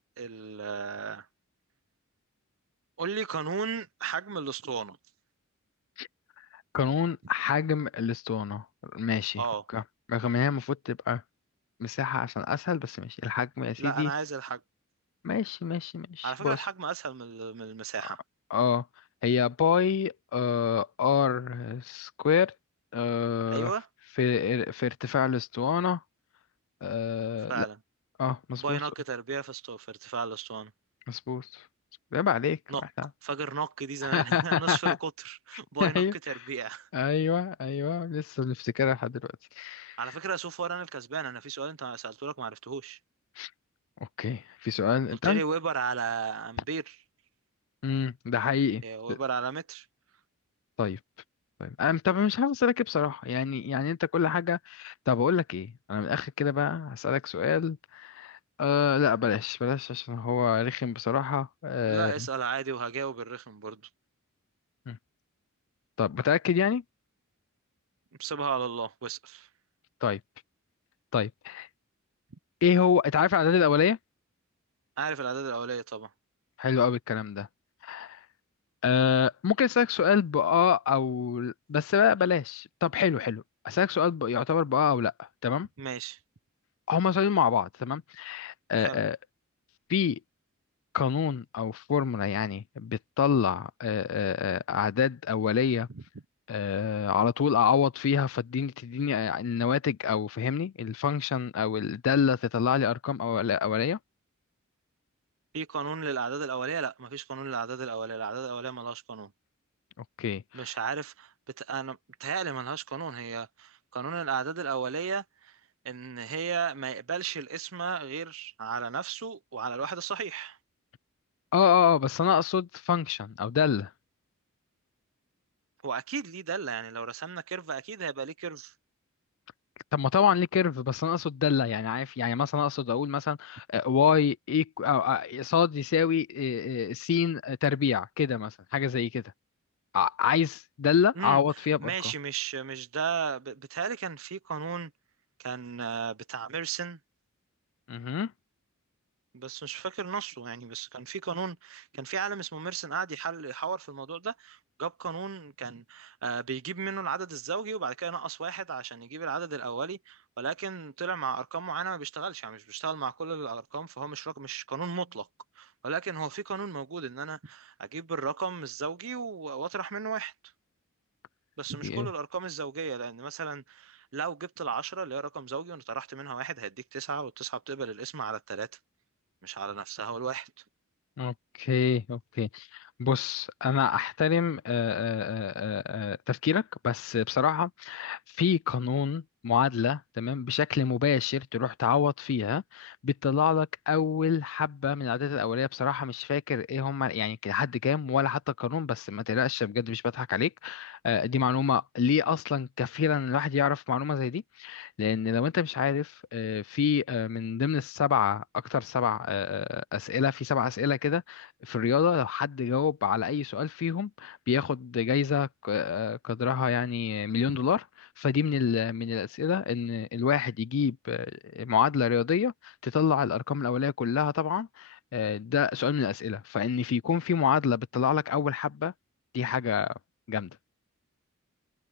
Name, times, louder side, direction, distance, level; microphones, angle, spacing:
voice 1, 0.2-1.3 3.0-5.0 9.4-9.6 13.8-14.6 16.2-18.2 23.5-23.9 27.5-27.8 28.6-30.7 32.7-32.8 33.2-36.9 40.0-43.0 45.2-46.9 48.8-49.8 61.9-63.8 68.2-69.5 75.0-76.1 85.8-86.2 88.8-89.0 95.9-96.0 105.5-109.3 110.5-111.3 111.6-115.5 115.8-120.6 125.8-128.7 141.2-141.4 141.8-144.9 145.4-147.0 149.3-165.3 165.6-170.3 171.6-178.7 179.4-180.5, right 6 dB, 70° right, 0.8 m, -34 dB
voice 2, 6.7-9.4 9.7-9.8 10.1-11.2 11.8-14.1 15.2-16.6 18.5-18.8 19.2-22.5 22.9-23.7 24.2-26.0 26.8-27.7 28.2-28.8 31.1-31.6 32.1-32.6 33.0-33.1 34.1-35.0 35.8-36.1 36.9-39.2 39.6-40.0 43.4-43.5 44.2-45.4 47.8-48.8 49.1-49.2 50.8-51.0 51.6-62.1 64.9-65.0 66.0-66.8 70.0-70.2 71.1-71.7 72.6-74.0 76.6-77.5 77.8-78.2 78.8-85.7 86.9-89.2 89.9-90.2 90.9-95.9 96.5-104.0 110.2-110.7 121.5-123.9 129.9-139.2 139.9-142.1 147.9-148.3 171.8-172.1 181.2-182.7 183.0-208.4 208.7-217.8 218.2-228.9 229.3-229.9 230.3-230.5, left 7 dB, 65° left, 0.4 m, -27 dB
head